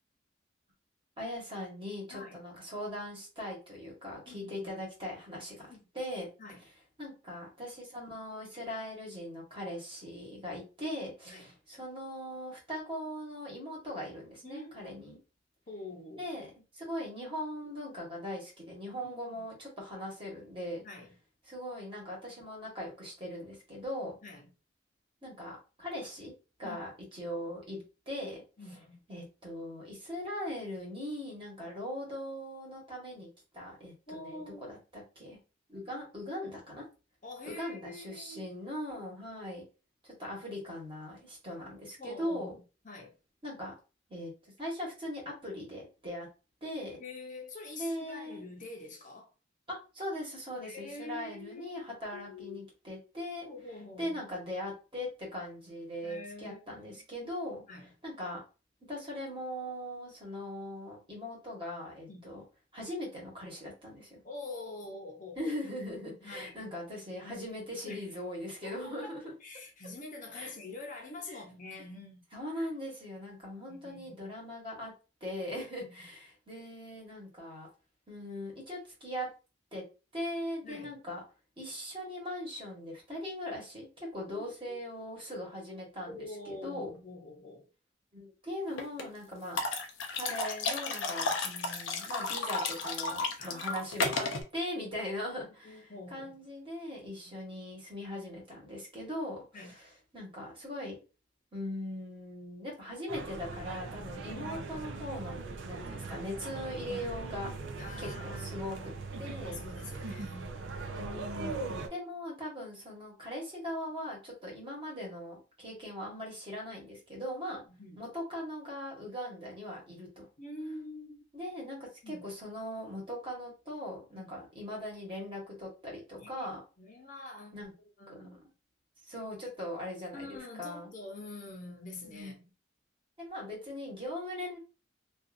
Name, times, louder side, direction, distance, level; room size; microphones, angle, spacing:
voice 1, 1.2-6.3 7.0-15.2 16.2-16.5 16.7-20.8 21.5-24.1 25.2-26.3 26.6-28.4 29.1-33.3 33.5-35.4 35.7-36.8 37.4-39.6 40.0-42.6 43.4-43.7 44.1-44.3 44.6-46.3 46.6-47.0 47.8-48.4 49.7-53.4 54.0-57.6 58.0-58.4 58.9-62.4 62.7-64.2 65.4-69.3 70.3-70.5 72.3-74.9 75.2-77.7 78.1-79.3 79.7-79.8 80.1-81.2 81.6-86.2 86.4-86.9 88.1-89.6 90.1-99.8 100.1-101.0 101.5-107.5 108.0-108.9 109.2-109.6 111.0-111.6 111.9-117.6 118.0-120.3 121.3-126.6 127.5-127.7 128.1-128.2 129.1-130.9 132.0-132.4 133.2-134.6, left 1 dB, 30° right, 1.3 m, -40 dB
voice 2, 4.3-4.7 5.7-5.9 6.4-6.6 11.3-11.5 14.4-15.0 15.7-16.2 19.0-19.4 20.8-21.1 24.2-24.5 26.6-26.8 28.6-29.0 34.1-34.6 37.2-38.5 42.0-43.1 47.0-49.3 50.6-51.8 52.1-52.7 53.4-54.2 56.0-57.0 57.7-57.9 62.1-62.2 64.2-65.5 66.2-66.6 67.1-67.5 67.8-68.2 68.6-72.2 73.7-74.3 75.8-76.0 80.6-80.9 84.3-84.9 86.1-87.7 93.4-93.7 94.7-95.3 95.6-96.4 97.3-97.4 99.5-99.7 104.2-104.6 107.8-108.8 109.4-110.5 117.6-118.1 120.4-121.2 122.0-122.3 124.1-124.4 126.2-126.5 126.8-128.4 130.1-132.4, left 2 dB, 45° left, 0.7 m, -46 dB
sound 1, 88.8-89.0 89.6-94.4, left 3 dB, 85° left, 0.6 m, -33 dB
sound 2, 103.1-111.9, right 3 dB, 75° right, 0.5 m, -40 dB
2.6 x 2.5 x 2.4 m
head